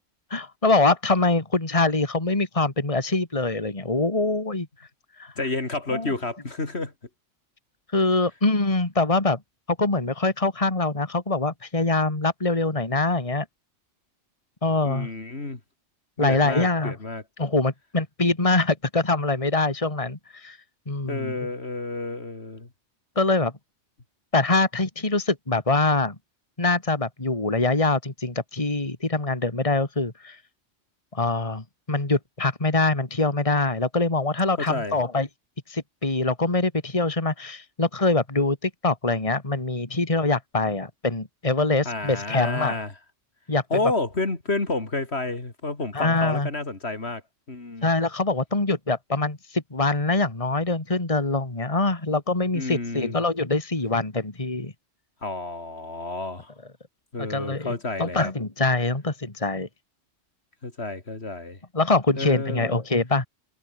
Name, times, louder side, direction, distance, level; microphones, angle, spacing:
voice 1, 0.3-4.7 5.2-5.3 5.9-6.1 7.9-9.4 9.7-13.4 14.6-15.1 16.2-16.9 17.4-20.6 20.9-21.4 23.2-23.5 24.3-26.2 26.6-30.4 31.1-35.3 35.7-42.8 43.5-43.6 45.9-46.5 47.8-54.7 57.2-57.7 58.0-59.7 61.7-63.3, left 3 dB, 25° left, 2.7 m, -24 dB
voice 2, 5.4-6.9 14.8-15.6 16.2-17.2 21.1-22.7 34.6-35.0 41.8-42.9 43.7-47.2 47.5-47.9 52.5-53.2 55.2-56.5 57.1-58.3 60.6-61.6 62.2-62.8, left 2 dB, 60° left, 3.3 m, -30 dB
omnidirectional pair, 1.2 m